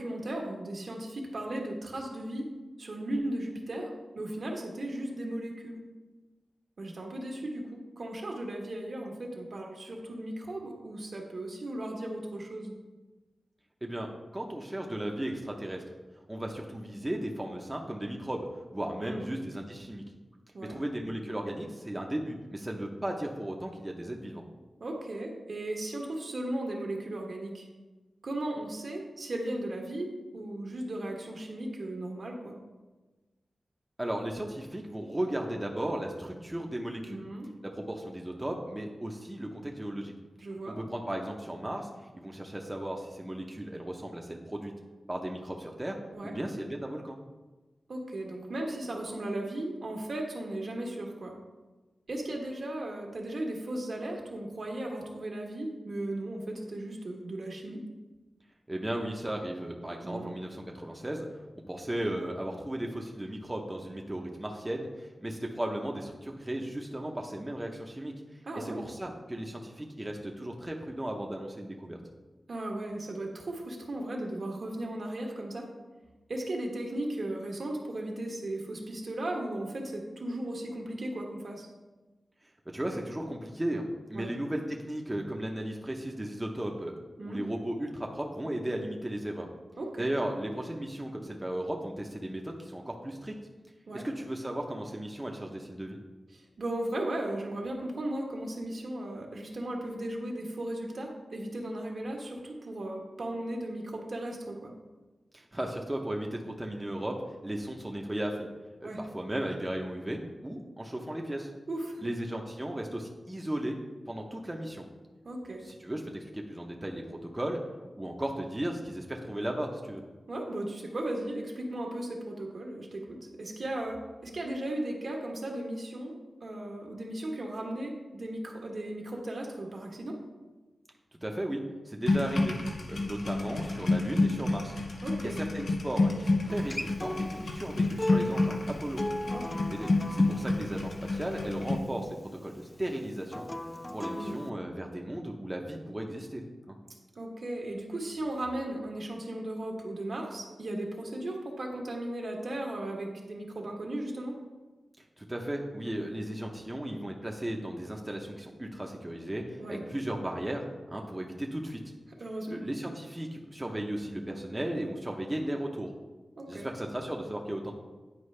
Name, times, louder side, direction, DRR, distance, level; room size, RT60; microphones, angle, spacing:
voice 1, 0.0-2.5 2.8-5.8 6.8-12.8 19.0-19.2 20.5-20.8 24.8-27.7 28.2-32.5 37.0-37.5 40.4-40.8 46.1-46.3 47.9-51.3 52.1-57.8 60.0-60.3 68.4-68.8 72.5-75.7 76.3-81.7 84.1-84.3 87.2-87.4 89.8-90.1 93.9-94.1 96.3-104.7 108.8-109.0 111.7-112.1 115.2-115.6 120.3-123.1 123.4-124.0 124.2-130.2 135.0-135.4 139.2-139.5 144.1-144.4 147.1-154.4 159.6-159.8 162.2-162.6 166.4-166.7, right 1 dB, 65° right, 0 dB, 1.3 m, -36 dB
voice 2, 13.8-15.8 16.3-18.5 18.7-20.0 20.7-24.4 34.0-37.2 37.6-40.1 40.7-41.9 42.1-44.7 45.1-46.0 46.2-47.2 58.7-61.3 61.7-68.1 68.6-72.0 82.7-86.9 87.2-89.5 90.0-93.3 93.9-96.0 105.3-108.5 108.8-111.5 112.0-113.8 114.1-114.9 115.6-117.6 118.0-120.0 131.2-132.6 132.9-134.7 135.2-139.0 139.7-142.2 142.4-143.5 143.9-146.4 146.7-146.8 155.2-160.6 160.9-161.8 162.5-165.9 166.5-167.7, right 1 dB, 20° right, 0 dB, 0.8 m, -35 dB
sound 1, 132.1-141.8, left 2 dB, 80° left, 0.8 m, -29 dB
Acoustic guitar, 136.5-141.7 143.3-144.5, left 1 dB, 20° left, 0.4 m, -37 dB
9.8 x 4.5 x 3.3 m, 1.2 s
cardioid pair, 60°, 0 cm